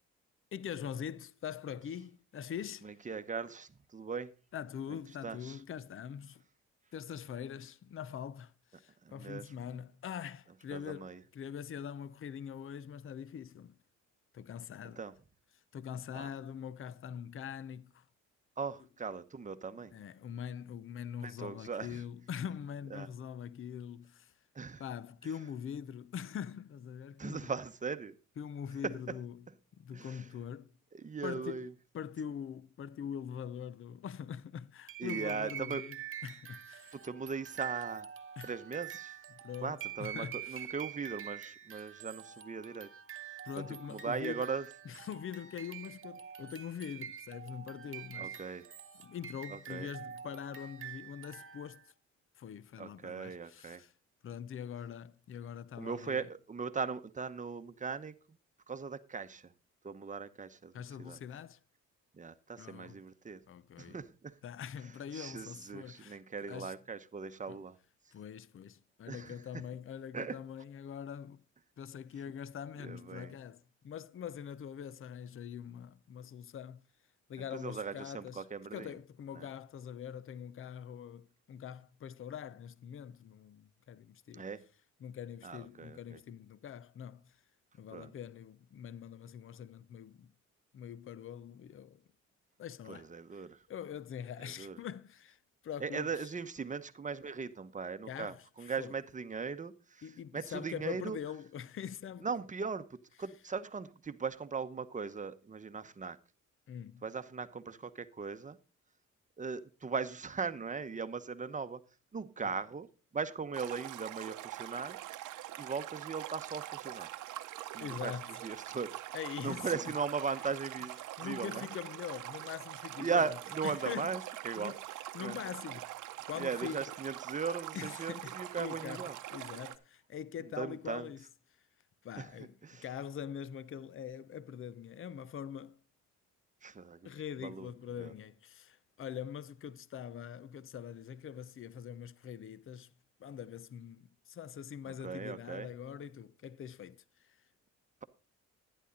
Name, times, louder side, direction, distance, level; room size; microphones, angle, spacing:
voice 1, 0.5-2.9 4.5-6.4 6.9-13.7 14.3-15.0 15.7-18.0 19.9-24.3 24.8-27.5 28.4-29.4 29.7-30.7 31.2-31.6 31.9-36.0 36.2-37.0 38.4-38.5 39.3-40.7 43.4-44.4 44.8-48.4 49.0-51.8 52.4-53.9 54.2-56.3 60.7-61.6 62.6-63.0 63.5-64.0 64.4-66.7 67.5-67.6 68.1-71.4 71.8-76.8 77.3-78.4 78.7-84.5 85.0-87.4 87.7-90.3 90.7-92.0 92.6-93.4 93.7-96.1 98.1-99.0 100.0-102.3 106.7-107.0 112.4-112.5 117.8-118.3 119.1-119.9 121.2-123.4 123.6-124.1 124.6-124.8 125.1-125.9 126.3-126.8 127.7-131.2 132.0-135.8 137.0-142.9 143.2-147.4, left 8 dB, 45° left, 0.6 m, -43 dB
voice 2, 2.8-4.3 5.2-5.6 9.0-9.5 10.7-11.2 15.0-15.1 16.1-16.3 18.6-19.9 21.2-22.0 22.9-23.1 24.5-24.8 27.2-28.1 28.8-28.9 29.9-30.3 30.9-31.7 35.0-35.8 36.9-38.1 38.4-39.2 39.6-42.9 43.6-44.6 48.2-48.7 49.5-49.9 52.8-53.8 55.8-58.2 58.7-59.5 59.8-61.2 62.1-63.4 63.8-64.4 65.1-67.8 69.1-69.4 70.1-70.4 72.8-73.3 77.5-78.9 79.3-79.5 84.3-84.6 85.4-86.2 87.9-88.1 92.9-93.6 94.4-94.8 95.8-101.2 102.2-106.2 107.0-108.6 109.4-111.8 112.1-112.9 113.1-115.0 115.6-117.1 117.7-118.1 118.4-119.0 119.4-121.6 123.0-124.8 125.2-125.4 126.4-129.1 130.6-131.1 132.2-132.3 132.6-132.8 136.6-137.1 137.4-137.7 138.0-138.1 144.9-145.7, right 5 dB, 25° right, 0.9 m, -39 dB
sound 1, 34.9-51.9, right 10 dB, 45° right, 1.3 m, -46 dB
Stream, 113.5-129.8, right 14 dB, 85° right, 0.9 m, -44 dB
11.0 x 10.0 x 3.9 m
cardioid pair, 90°, 30 cm